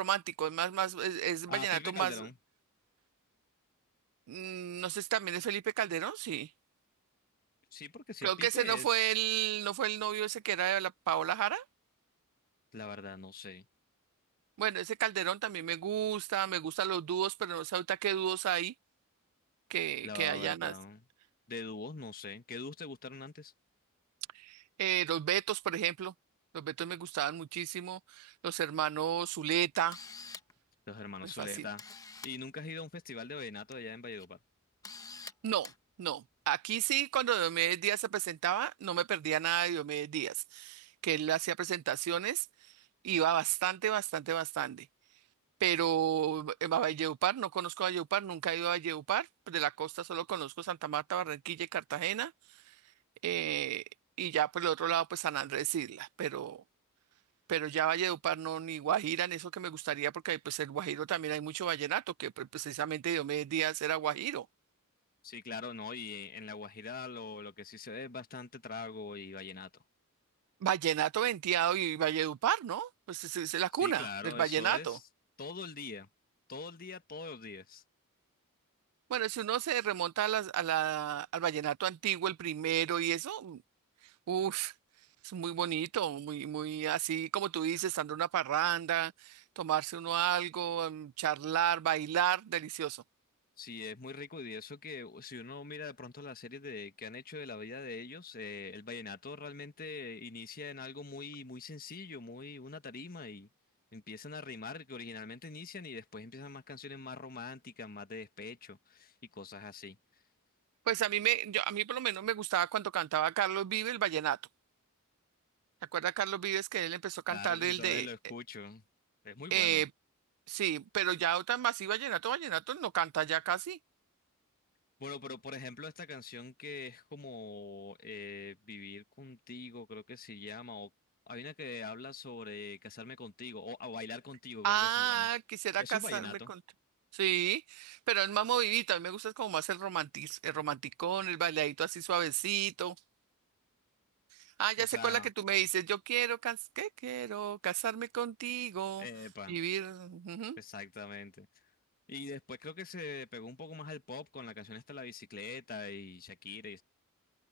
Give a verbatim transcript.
romántico, es más, más, es, es Ah, vallenato Felipe más, Calderón. mm, no sé si también es Felipe Calderón, sí. Sí, porque si el Creo que ese no Pipe fue es, el, no fue el novio ese que era de la Paola Jara. la verdad, no sé. Bueno, ese Calderón también me gusta, me gustan los dúos, pero no sé ahorita qué dúos hay que, que La hayan, as- verdad, de dúos, no sé. ¿Qué dúos te gustaron antes? eh, los Betos, por ejemplo, los Betos me gustaban muchísimo, los hermanos Zuleta, Los hermanos me fascina. Zuleta. ¿Y nunca has ido a un festival de vallenato allá en Valledupar? No, no. Aquí sí, cuando Diomedes Díaz se presentaba, no me perdía nada de Diomedes Díaz, que él hacía presentaciones, iba bastante, bastante, bastante. Pero eh, a Valledupar, no conozco a Valledupar, nunca he ido a Valledupar, de la costa solo conozco Santa Marta, Barranquilla y Cartagena, eh, y ya por el otro lado, pues San Andrés Isla, pero, pero ya Valledupar no, ni Guajira, en eso que me gustaría, porque ahí, pues el Guajiro también hay mucho vallenato, que pues, precisamente Diomedes Díaz era Guajiro. Sí, claro, no. Y en La Guajira lo, lo que sí se ve es bastante trago y vallenato. Vallenato venteado y Valledupar, ¿no? Pues es, es la Sí, cuna del claro, eso vallenato. es todo el día. Todo el día, todos los días. Bueno, si uno se remonta a las- a la- al vallenato antiguo, el primero y eso, uff, es muy bonito, muy, muy así como tú dices, estando en una parranda, tomarse uno algo, mm, charlar, bailar, delicioso. Sí, es muy rico y eso que uh, si uno mira de pronto las series de, que han hecho de la vida de ellos, eh, el vallenato realmente inicia en algo muy, muy sencillo, muy una tarima y empiezan a rimar, que originalmente inician y después empiezan más canciones más románticas, más de despecho y cosas así. Pues a mí me, yo, a mí por lo menos me gustaba cuando cantaba Carlos Vive el vallenato. ¿Te acuerdas Carlos Vives que él empezó a Claro, cantar yo el todavía lo de escucho. Es muy bueno. eh, sí, pero ya otra así vallenato, vallenato no canta ya casi. Bueno, pero por ejemplo esta canción que es como eh, Vivir contigo, creo que se llama, o hay una que habla sobre casarme contigo, o, o bailar contigo, creo que se llama. Ah, quisiera Eso es casarme vallenato. con... Sí, pero es más movidito. A mí me gusta como más el romantic, el romanticón, el bailadito así suavecito. Ah, O ya sé cuál es la que sea, tú me dices. Yo quiero, cas ¿qué quiero? Casarme contigo, epa, vivir. Ujú. exactamente. Y después creo que se pegó un poco más al pop con la canción esta La Bicicleta y Shakira. Y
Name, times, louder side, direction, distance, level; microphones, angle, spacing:
voice 1, 0.0-2.3 4.3-6.5 8.2-11.6 14.6-18.7 19.7-20.7 24.3-26.1 26.5-30.0 31.2-31.7 35.4-35.7 36.0-42.5 43.0-44.9 45.6-52.3 53.2-53.8 54.2-56.6 57.5-64.5 70.6-75.0 79.1-83.6 84.3-84.7 85.2-93.0 110.9-114.4 115.9-118.1 119.5-119.9 120.5-123.8 134.6-136.6 137.1-143.0 144.6-149.1 149.5-150.6, right 11 dB, 80° right, 0.3 m, -32 dB
voice 2, 1.5-2.4 7.7-9.1 12.7-13.7 20.0-21.0 21.5-23.5 30.9-31.8 32.2-34.4 65.2-69.7 73.8-75.0 75.4-76.1 76.5-77.8 93.6-103.5 103.9-110.0 117.3-118.8 119.2-119.8 125.0-130.9 131.3-135.3 135.8-136.5 144.8-145.3 149.0-149.6 150.6-151.5 152.1-156.8, left 4 dB, 40° left, 1.4 m, -43 dB
Camera, 29.2-29.3 29.7-30.6 31.4-31.5 31.8-32.3 33.5-33.7 34.2-34.3 34.8-35.3 35.6-35.8, left 4 dB, 15° left, 0.9 m, -47 dB
head